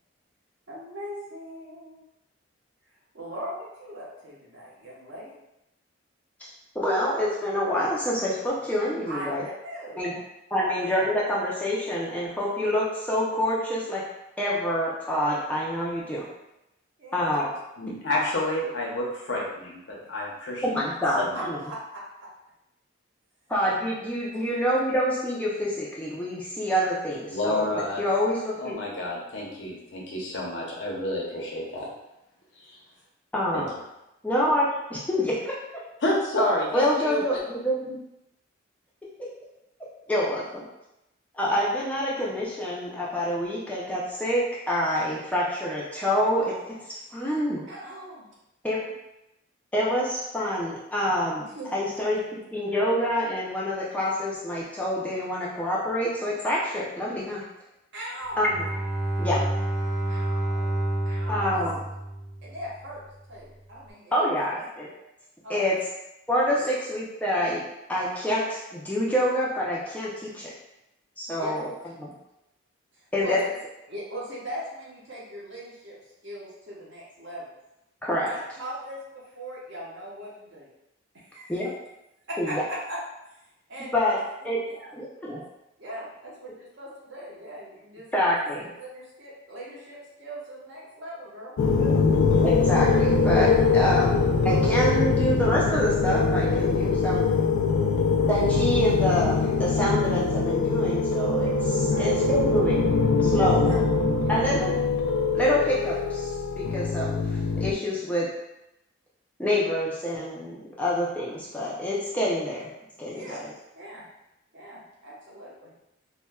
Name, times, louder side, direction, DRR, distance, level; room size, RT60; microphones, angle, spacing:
voice 1, 0.7-2.0 3.1-5.3 9.1-10.2 10.5-10.7 17.0-17.2 21.3-22.3 24.3-24.4 46.5-46.8 47.7-48.3 51.5-51.7 57.9-58.6 60.1-61.7 62.4-63.0 63.3-64.6 65.4-65.7 66.5-66.7 71.4-71.9 72.9-73.6 73.9-76.0 76.2-77.5 78.2-80.7 81.1-81.7 82.3-83.0 83.3-83.4 83.7-85.0 85.3-85.4 85.8-88.1 88.5-92.0 101.9-102.1 103.6-103.8 104.2-104.4 113.1-113.4 113.7-114.1 114.5-115.7, equal, 65° right, -6 dB, 1.0 m, -40 dB
voice 2, 6.8-9.4 10.0-10.1 10.5-14.0 14.4-16.3 17.1-17.4 20.6-21.6 23.5-27.7 28.0-28.8 33.3-33.7 34.2-35.8 36.7-38.0 39.2-39.3 40.1-40.6 41.3-46.5 46.9-47.6 48.6-48.8 49.7-57.4 58.4-58.5 59.2-59.4 61.3-61.8 64.1-64.9 65.5-65.7 66.3-67.6 67.9-70.5 71.2-71.7 72.0-72.1 73.1-73.4 78.0-78.3 81.5-81.7 82.4-82.6 83.9-84.2 84.4-84.6 84.9-85.4 88.1-88.7 92.4-94.2 94.4-97.4 98.3-102.8 103.2-103.7 104.3-104.8 105.3-107.2 107.6-108.3 109.4-112.7 113.0-113.5, equal, 5° left, -6 dB, 0.4 m, -27 dB
voice 3, 17.8-20.8 21.2-21.3 27.3-28.1 28.6-31.9 33.5-33.6 36.0-37.2, left 1 dB, 60° left, -3 dB, 0.7 m, -29 dB
Bowed string instrument, 58.3-62.9, right 1 dB, 45° right, 1.1 m, -29 dB
sound 1, 91.6-107.7, left 4 dB, 80° left, 0.3 m, -23 dB
4.2 x 2.1 x 2.2 m, 0.89 s
head